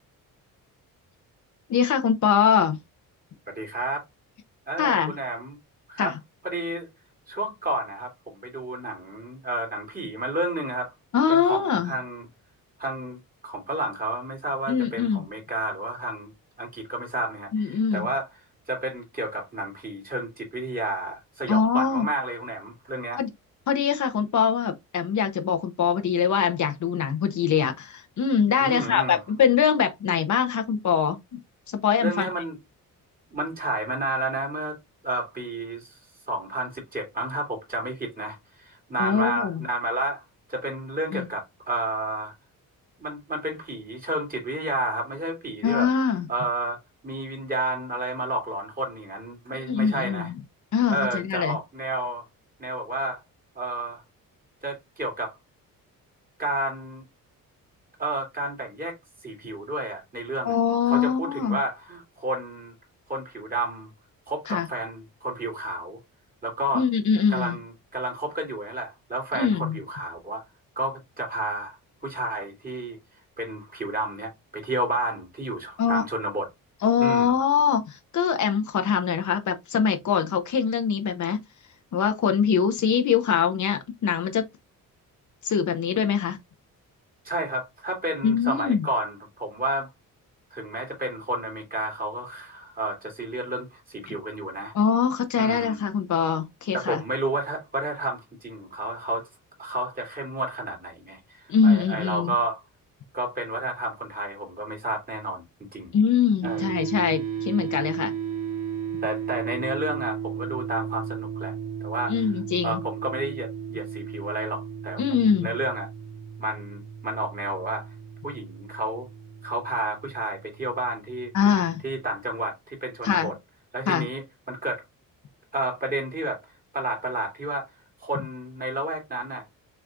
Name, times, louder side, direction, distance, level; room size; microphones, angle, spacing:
voice 1, 1.7-2.8 4.8-5.1 6.0-6.1 11.1-11.9 14.7-15.2 17.5-18.1 21.5-22.1 23.1-23.3 23.7-31.4 31.7-32.3 39.0-39.6 41.1-41.2 45.6-46.3 49.7-50.3 50.7-51.6 60.4-61.6 64.5-64.7 66.7-67.6 69.3-69.8 75.8-76.0 76.8-81.4 81.9-84.5 85.4-86.4 88.2-88.8 94.1-94.2 94.7-97.0 101.5-102.3 105.9-108.1 112.1-112.8 115.0-115.5 121.3-121.8 123.0-123.3 123.9-124.1, left 7 dB, 55° left, 1.0 m, -23 dB
voice 2, 3.5-4.0 4.7-5.6 5.9-6.1 6.4-6.9 7.3-10.9 11.3-12.3 12.8-16.3 16.6-18.3 18.7-23.2 28.6-29.2 32.0-32.6 33.3-34.8 35.0-35.9 36.3-40.2 40.5-42.3 43.0-45.9 46.3-46.8 47.0-50.3 50.9-52.2 52.6-53.2 53.5-54.0 54.6-55.4 56.4-57.0 58.0-59.0 59.2-60.6 60.9-62.7 63.1-63.9 64.3-66.0 66.4-66.9 67.3-70.4 70.8-71.8 72.0-73.0 73.4-76.5 77.0-77.3 87.2-89.9 90.5-94.7 95.4-95.8 96.7-99.3 99.6-102.6 103.1-105.4 105.7-105.9 106.4-106.7 109.0-111.5 111.8-112.3 112.6-115.0 115.4-115.9 116.4-117.9 118.2-119.1 119.4-121.3 121.8-123.3 123.7-124.8 125.5-126.4 126.7-127.7 128.0-129.4, right 1 dB, 25° right, 2.8 m, -31 dB
sound 1, 106.4-121.7, right 8 dB, 80° right, 1.7 m, -35 dB
5.8 x 3.4 x 2.5 m
cardioid pair, 100°, 35 cm